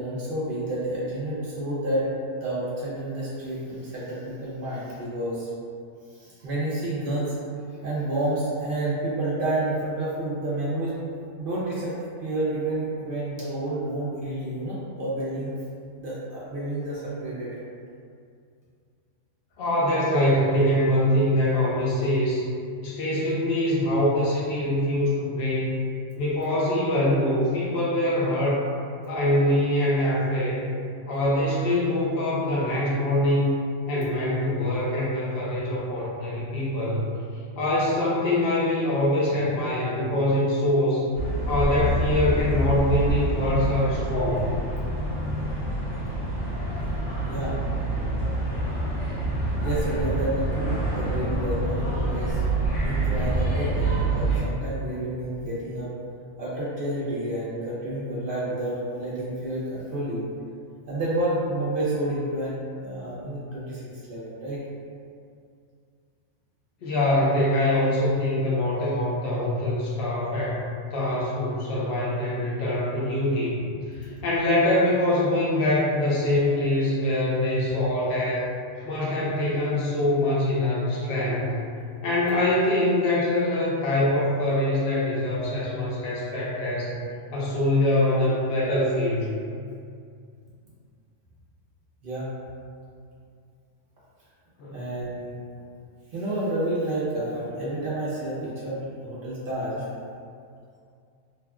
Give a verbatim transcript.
and so big that they attended so that the outside of the street will settle people's mind because when you see guns and bombs and people dying in front of you, the memories don't disappear even when the whole won't leading, you know, or building the uh, buildings are separated. Ah, that's dramatic, and one thing that always stays stays with me is how the city refused to break. Because even though people were hurt, angry, and afraid, uh, they still woke up the next morning and went to work, and the courage of ordinary people uh, is something I will always admire because it shows uh, that fear cannot win if hearts are strong. Yeah, yes, it is definitely the way you were talking is inclined a good thing, but sometimes really means getting up after tragedy and continuing your life without letting fear control you. And that what Mumbai showed in twenty, uh, you know, twenty-six eleven, right? Yeah, Ritik, I also think a lot about the hotel staff at Taj who survived and returned to duty. And later, because going back to the same place where they saw death must have taken so much inner strength. And I think that's a type of courage that deserves as much respect as a soldier on the battlefield. Yeah, and you know, Ravi, like uh, every time I see a picture of Hotel Taj,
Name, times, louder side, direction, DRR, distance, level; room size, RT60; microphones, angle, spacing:
voice 1, 0.0-2.1 2.4-5.5 6.1-7.3 7.8-11.0 11.4-15.5 16.0-17.5 47.2-47.6 47.9-48.0 49.6-52.4 52.8-55.9 56.4-60.3 60.9-62.6 62.8-64.6 92.0-92.3 94.7-95.4 96.1-99.9, right 1 dB, 50° right, -8 dB, 0.8 m, -29 dB
voice 2, 19.6-22.4 22.8-25.7 26.2-28.7 29.1-30.6 31.0-33.5 33.9-37.1 37.6-41.0 41.5-44.5 66.8-70.6 70.9-73.6 74.0-78.5 78.8-81.5 82.0-87.0 87.3-89.3 94.6-94.8, left 1 dB, 55° left, -6 dB, 0.8 m, -24 dB
sound 1, 41.1-54.4, right 2 dB, 90° left, 1.3 m, -27 dB
2.9 x 2.4 x 2.3 m, 2.3 s
omnidirectional pair, 1.4 m